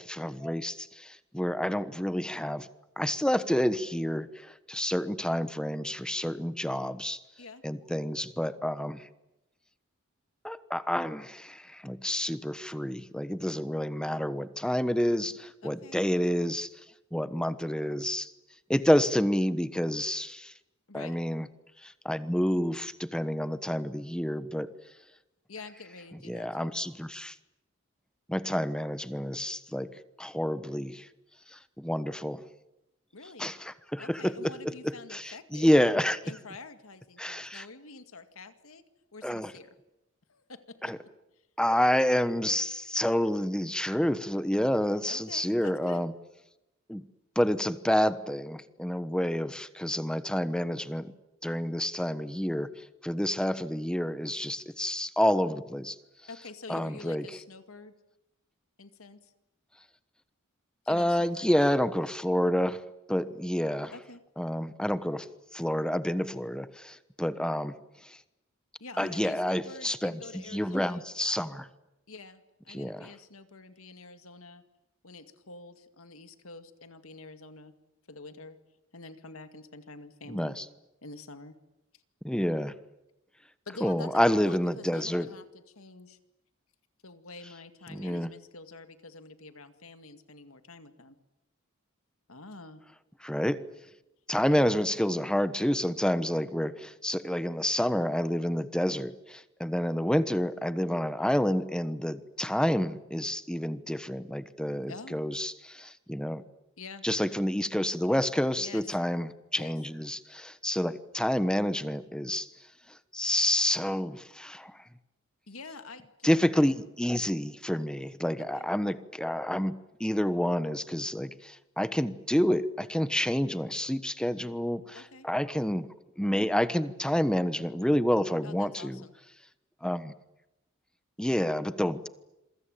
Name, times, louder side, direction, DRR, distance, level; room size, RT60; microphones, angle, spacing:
voice 1, 0.0-2.7 3.0-7.2 7.6-9.1 10.4-16.7 17.1-18.3 18.7-20.5 20.9-21.5 21.8-24.7 26.3-27.3 28.3-29.9 30.2-31.1 31.5-32.5 33.4-34.3 34.6-36.2 37.2-37.6 39.2-39.5 40.8-41.0 41.6-46.1 46.9-47.0 47.3-51.1 51.4-56.0 56.7-57.3 60.9-62.8 63.1-63.9 64.4-65.3 65.5-67.8 68.0-68.2 69.0-71.7 72.7-73.1 80.3-80.6 82.2-82.7 83.8-85.3 87.9-88.3 93.2-93.6 94.3-106.4 107.0-112.5 112.9-114.8 116.2-125.9 126.2-129.0 129.8-130.1 131.2-132.1, equal, 5° left, 13 dB, 1.2 m, -29 dB
voice 2, 15.6-16.0 20.9-21.2 25.5-26.8 33.1-33.5 34.0-35.7 36.2-38.8 39.1-39.7 40.3-40.9 45.1-46.1 56.3-57.9 58.8-59.3 60.8-61.6 63.9-64.2 68.8-71.1 72.1-74.6 75.0-77.7 78.1-78.6 78.9-80.6 81.0-81.6 81.9-82.0 83.7-86.2 87.0-91.2 92.3-92.8 94.5-94.7 104.9-105.2 106.8-107.1 108.6-109.0 109.6-109.8 115.5-116.7 118.4-118.7 124.9-125.3 128.4-129.1, left 3 dB, 80° left, 9 dB, 2.2 m, -47 dB
27.5 x 22.5 x 9.2 m, 0.94 s
head